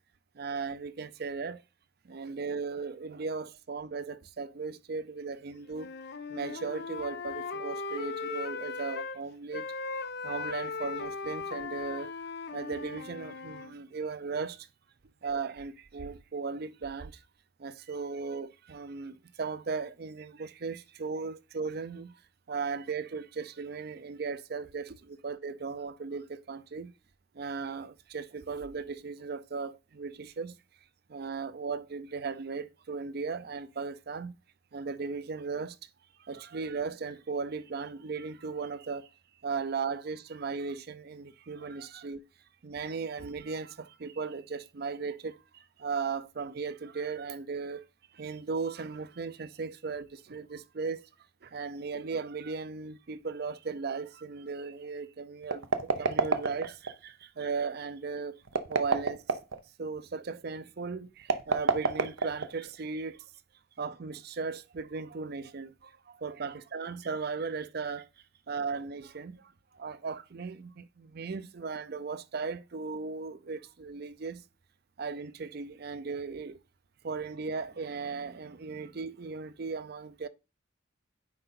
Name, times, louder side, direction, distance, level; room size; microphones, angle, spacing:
voice 1, 0.4-1.6 2.1-5.9 6.3-9.7 10.2-12.1 12.5-14.6 15.2-17.1 17.6-22.1 22.5-26.9 27.4-30.5 31.1-34.3 34.7-35.7 36.3-39.1 39.4-42.2 42.6-45.4 45.8-47.8 48.2-51.0 51.5-55.7 56.0-58.3 58.7-59.2 59.8-63.2 63.8-65.7 66.2-68.0 68.5-69.4 69.8-74.4 75.0-76.6 77.0-80.3, right 4 dB, 50° right, 0.5 m, -37 dB
Wind instrument woodwind instrument, 5.7-9.2 9.5-13.7, left 4 dB, 55° left, 0.6 m, -38 dB
sound 1, 55.4-56.9 58.5-59.6 61.2-62.8, right 4 dB, 80° right, 0.8 m, -28 dB
9.5 x 3.8 x 4.2 m
head